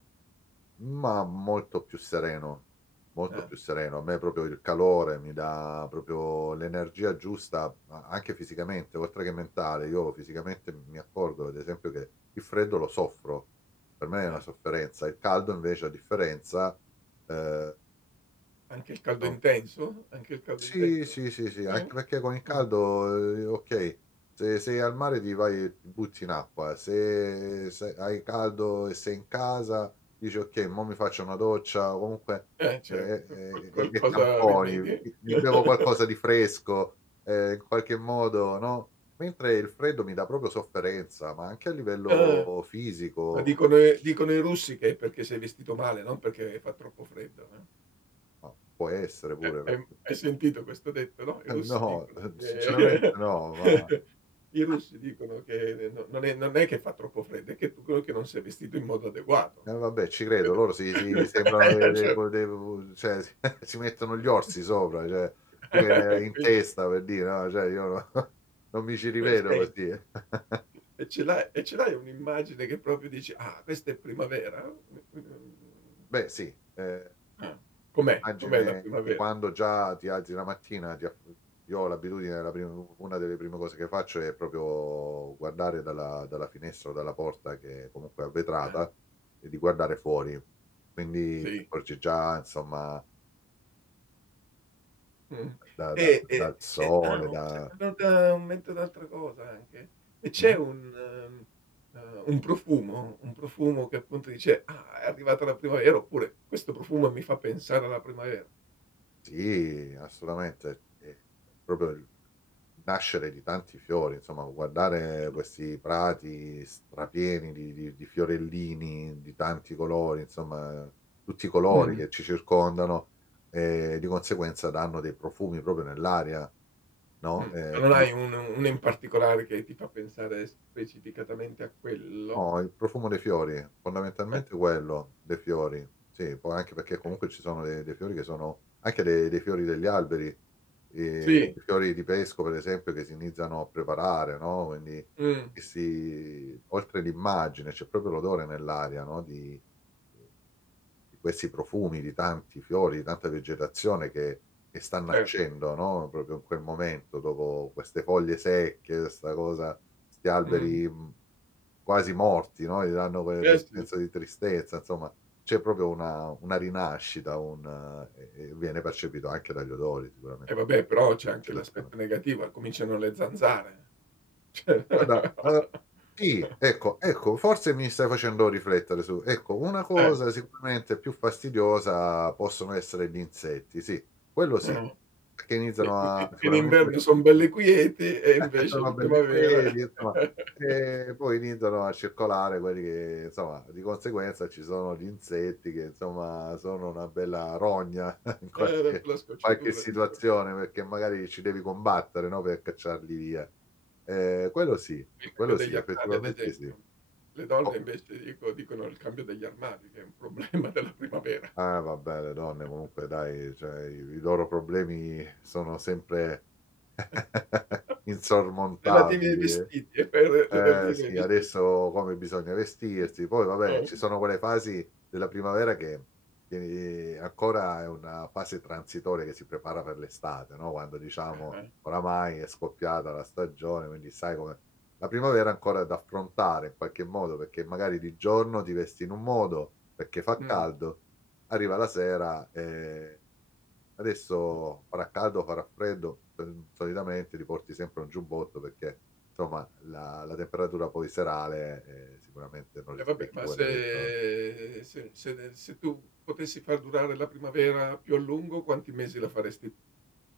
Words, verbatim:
Ma molto più sereno, molto Eh. più sereno. A me proprio il calore mi dà proprio l'energia giusta, ma anche fisicamente, oltre che mentale. Io fisicamente mi accorgo, ad esempio, che il freddo lo soffro, per me è una Eh. sofferenza. Il caldo invece, a differenza, ehm Anche il caldo no intenso? Anche il caldo Sì, intenso? sì, sì, sì, anche Eh? perché con il Mh. caldo, ehm, okay, se sei al mare ti vai ti butti in acqua, se se hai caldo e sei in casa dici: "Okay, mo' mi faccio una doccia", comunque, Eh certo, e qual e e e qualcosa tamponi, rimedi mi mi bevo qualcosa di fresco, ehm, in qualche modo, no, mentre il freddo mi dà proprio sofferenza, ma anche a Ah. livello Ma fisico. dicono i dicono i russi che è perché sei vestito male, non perché fa troppo freddo, eh. Ma può essere Eh, pure hai perché hai sentito questo detto, no, i Eh russi no, dicono eh, sinceramente che no, ma i russi dicono che no non è non è che fa troppo freddo, è che tu che non sei vestito in modo adeguato. Eh vabbè, ci credo, loro si si sembrano de de Cer de u cioè si si mettono gli orsi sopra, cioè pure in Quindi testa per dire, no, cioè io no non mi ci E rivedo sen così. e ce l'hai e ce l'hai un'immagine che proprio dici: "Ah, questa è primavera?" Mh, mhmm Beh sì, ehm Ah, com'è? Com'è la Immagine di primavera? quando già ti alzi la mattina, ti aff io ho l'abitudine, la prim una delle prime cose che faccio è proprio guardare dalla dalla finestra o dalla porta, che comunque è a Eh. vetrata, e di guardare fuori. Quindi ti Sì. accorgi già, insomma Mh. da da E e dal e ah, sole, da un mente un'altra cosa anche. E c'è Mh-mh. un ehm, un profumo un profumo che appunto dice: "Ah, è arrivata la primavera", oppure: "Questo profumo mi fa pensare alla primavera"? Sì, assolutamente. È proprio il nascere di tanti fiori, insomma, guardare Mh. questi prati strapieni di di di fiorellini di tanti colori, insomma, tutti i colori Mh. che ci circondano, e di conseguenza danno dei profumi proprio nell'aria, no, Mh. Ma ehm, non quindi hai un uno in particolare che ti fa pensare specificatamente a quello? No, il profumo dei fiori, Eh. fondamentalmente quello, dei fiori. Sì, poi anche perché Okay. comunque ci sono de dei fiori che sono anche de dei fiori degli alberi, ehm, Sì. i fiori di pesco per esempio, che si iniziano a preparare, no, quindi Mh. che si oltre l'immagine c'è proprio l'odore nell'aria, no, di di questi profumi, di tanti fiori, di tanta vegetazione che che sta Certo. nascendo, no, proprio in quel momento, dopo queste foglie secche, 'sta cosa 'sti Mh. alberi, mhmm, quasi morti, no, gli danno quel Eh quel sì. senso di tristezza, insomma, c'è proprio una una rinascita, un e e viene percepito anche dagli odori Eh sicuramente. vabbè, però c'è anche l'aspetto negativo, cominciano le zanzare. Cioè Guarda, uhm, sì, ecco, ecco, forse mi stai facendo riflettere su ecco, una Eh. cosa sicuramente più fastidiosa possono essere gli insetti, sì, quello sì, Mh. perché Che iniziano a che in sicuramente inverno son belle quieti e invece sono in belli primavera quelli, insomma, e poi iniziano a circolare quelli che insomma, di conseguenza ci sono gli insetti che, insomma, sono una bella rogna in Eh, una qualche bella qualche scocciatura dico. situazione, perché magari ci devi combattere, no, per cacciarli via. Ehm, quello sì, Il cambio quello sì, degli armadi ad effettivamente sì. esempio. Le donne O invece dico dicono il cambio degli armadi che è un problema della primavera. Ah vabbè, le donne comunque dai, cioè i i loro problemi sono sempre Relativi ai insormontabili, eh. vestiti e per Eh relativi ai sì, vestiti. adesso come bisogna vestirsi, poi vabbè ci Eh. sono quelle fasi della primavera che che ancora è una fase transitoria che si prepara per l'estate, no, quando diciamo Eh-eh. oramai è scoppiata la stagione, quindi sai come la primavera è ancora da affrontare in qualche modo, perché magari di giorno ti vesti in un modo perché fa Mh. caldo, arriva la sera, ehm, adesso farà caldo, farà freddo, ehm, solitamente ti porti sempre un giubbotto perché insomma la la temperatura poi serale, ehm, sicuramente non E vabbè, rispecchia ma quella del giorno. se se se ne se tu potessi far durare la primavera più a lungo, quanti mesi la faresti?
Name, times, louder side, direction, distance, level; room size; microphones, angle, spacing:
voice 1, 0.8-2.6 3.2-12.0 12.4-13.4 14.0-16.7 17.3-17.7 19.2-19.4 20.6-23.9 24.4-29.9 30.2-32.4 32.9-34.9 35.2-36.9 37.3-38.8 39.2-43.5 48.4-48.5 48.8-49.7 51.5-53.9 59.7-65.3 65.7-68.3 68.7-70.0 70.3-70.6 76.1-76.5 76.8-77.1 78.2-78.8 79.2-81.1 81.7-88.9 89.4-90.4 91.0-93.0 95.8-97.7 100.4-100.6 109.2-110.7 111.0-111.1 111.7-112.0 112.9-113.6 113.9-120.9 121.4-123.0 123.5-126.5 127.2-128.0 132.3-135.9 136.2-138.5 138.8-140.3 140.9-145.0 145.6-149.6 151.2-152.4 152.7-154.4 154.7-159.7 160.2-161.1 161.9-163.6 163.9-165.1 165.5-170.5 171.8-171.9 175.0-175.6 176.2-184.0 184.4-184.8 185.5-186.9 188.7-190.1 190.6-199.0 199.4-203.5 204.1-205.0 205.4-206.7 207.6-207.8 211.6-216.4 217.0-217.8 218.1-219.6 220.5-224.8 225.1-226.0 226.5-231.5 231.8-234.5 235.0-239.7 240.1-240.9 241.5-243.2 244.0-248.9 249.4-253.0 253.4-254.1, left 1 dB, 10° left, 0.4 m, -30 dB
voice 2, 18.7-20.9 21.7-21.9 22.5-22.6 32.6-33.1 33.7-35.0 35.3-35.9 42.1-42.5 43.3-47.6 49.4-52.0 52.4-53.1 53.6-54.0 54.5-59.5 60.9-61.3 61.6-62.1 65.7-66.5 69.2-69.7 71.1-75.5 77.4-77.6 77.9-79.2 88.6-88.8 91.4-91.6 95.3-95.6 96.0-96.5 96.8-97.3 97.7-99.9 100.3-101.4 101.9-108.4 121.7-122.0 127.4-130.5 130.8-130.9 131.2-132.4 134.3-134.4 141.3-141.5 145.2-145.5 155.1-155.3 160.4-160.8 163.4-163.8 170.5-173.8 174.7-175.1 180.0-180.1 184.6-184.9 185.8-185.9 186.4-189.7 190.1-190.3 198.6-199.2 199.6-199.7 205.5-206.5 207.4-211.4 218.9-221.2 223.7-224.0 231.3-231.7 240.4-240.6 253.0-256.0 256.4-259.7, right 3 dB, 35° right, 0.6 m, -27 dB
2.9 x 2.4 x 2.6 m
head